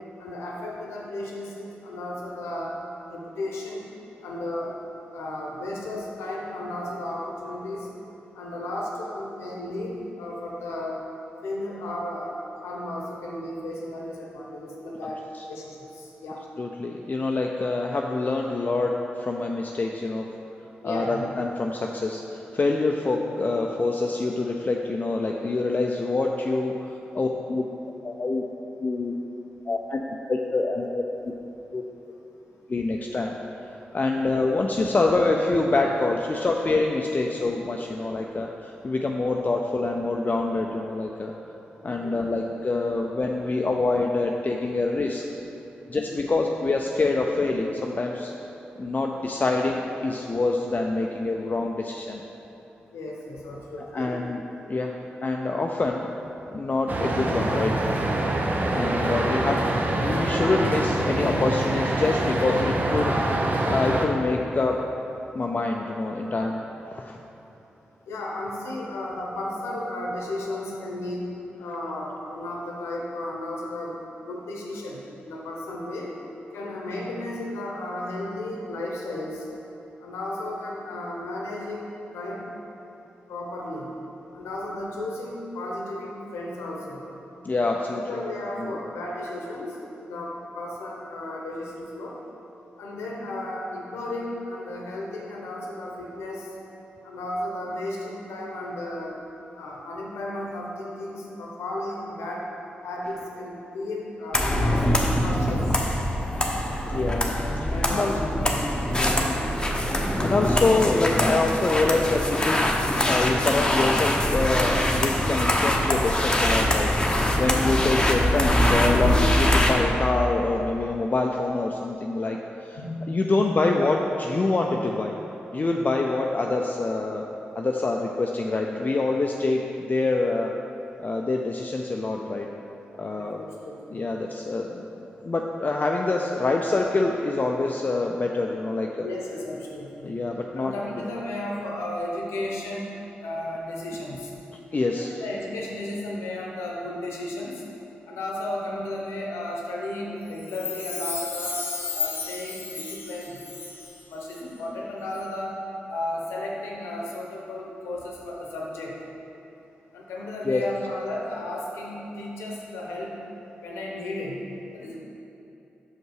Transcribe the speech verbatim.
and affect the relationship and also the reputation and uh, uh, waste of time and also the opportunities, and the last may lead uh, for the failure or uh, harm also can be facing the disadvantages in the bad Abs- relationships. Yeah, Absolutely. You know, like uh, I have learned a lot from my mistakes, you know, uh, rather yeah, than from success. Failure for, uh, forces you to reflect, you know, like you realize what you overlooked, how you you, uh, handle pressure, and what you can do differently next time. And uh, once you survive a few bad calls, you stop fearing mistakes so much, you know, like uh, you become more thoughtful and more grounded, you know, like uh, and uh, like uh, when we avoid uh, taking a risk just because we are scared of failing, sometimes not deciding is worse than making a wrong decision. yes, yes, absolutely. And yeah, and often not a good one, right? And uh, we have we shouldn't miss any opportunities just because it could uh, it could make up my mind, you know, in time. Yeah, and see, uh, the personal uh, decisions can be uh, one of the type, uh, and also the good decision in the person way can uh, maintenance in the uh, healthy lifestyles, and also can uh, managing time properly, and also the choosing positive friends also. Yeah, In the absolutely. way of uh, bad decisions in the personal uh, decisions low, and then uh, ignoring and uh, healthing and also the fitness, and also the wasting time and uh, uh, unemployment of thinkings, the following bad habits can peer uh, pressure. Yeah, and also, and also like I also realized that choosing uh, you correct yourself uh, this can influence your decisions a lot, right? When you take your friends uh, along with you to buy a car or maybe a mobile phone or something, like you don't buy what you wanted to buy, you will buy what others uh, others are requesting, right? We always take their uh, uh, their decisions a lot, right? uh, Yes, absolutely. yeah, that's uh, but uh, having this right circle is always uh, better, you know, like uh, Yes, yes, absolutely. yeah, but And not. coming to the way of uh, education uh, decisions, yes. the education decision way of the good decisions, and also coming to the way uh, studying regularly and also the uh, staying disciplined first is important, and also the uh, selecting uh, suitable courses for the subject, and coming to the way of Yes. another uh, asking teachers the help when I need it. That is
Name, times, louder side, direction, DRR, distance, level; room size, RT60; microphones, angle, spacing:
voice 1, 0.2-2.7 3.1-3.9 4.2-4.8 5.1-7.9 8.3-11.0 11.4-16.4 20.8-21.2 41.8-42.1 46.0-46.2 52.9-54.2 68.1-76.2 76.5-79.4 80.0-82.5 83.3-83.9 84.3-87.0 87.6-87.7 88.0-92.2 92.8-96.5 97.0-99.2 99.6-102.5 102.8-105.8 107.7-108.6 122.8-123.3 133.2-134.0 139.0-140.1 140.5-142.8 143.2-144.3 145.2-147.5 148.1-151.6 151.9-153.4 154.1-155.6 155.9-159.0 159.9-163.1 163.6-164.4 164.7-165.0, left 1 dB, 90° left, -2 dB, 0.9 m, -34 dB
voice 2, 16.6-20.3 20.8-27.6 28.0-28.4 28.8-29.1 29.7-31.0 31.7-31.8 32.7-33.4 33.9-41.3 41.8-45.2 45.9-48.3 48.8-52.2 53.8-54.4 54.7-54.9 55.2-56.1 56.5-57.7 58.7-59.6 60.0-63.2 63.7-64.8 65.3-66.6 66.9-67.2 87.4-88.2 88.6-88.8 106.9-108.1 108.9-109.4 110.2-112.7 113.1-122.4 122.6-122.8 123.1-125.2 125.5-127.2 127.6-130.5 131.0-132.5 133.0-133.4 133.9-134.8 135.2-139.1 140.0-140.7 144.7-145.2 160.4-160.6, left 3 dB, 40° left, 1 dB, 0.5 m, -26 dB
sound 1, 56.9-64.1, right 1 dB, 45° right, 0.8 m, -25 dB
sound 2, 104.3-119.7, left 1 dB, 20° left, 0.9 m, -23 dB
Chime, 150.4-154.0 154.3-154.4, left 4 dB, 60° left, 0.8 m, -33 dB
5.9 x 5.3 x 4.8 m, 2.9 s
supercardioid pair, 45°, 4 cm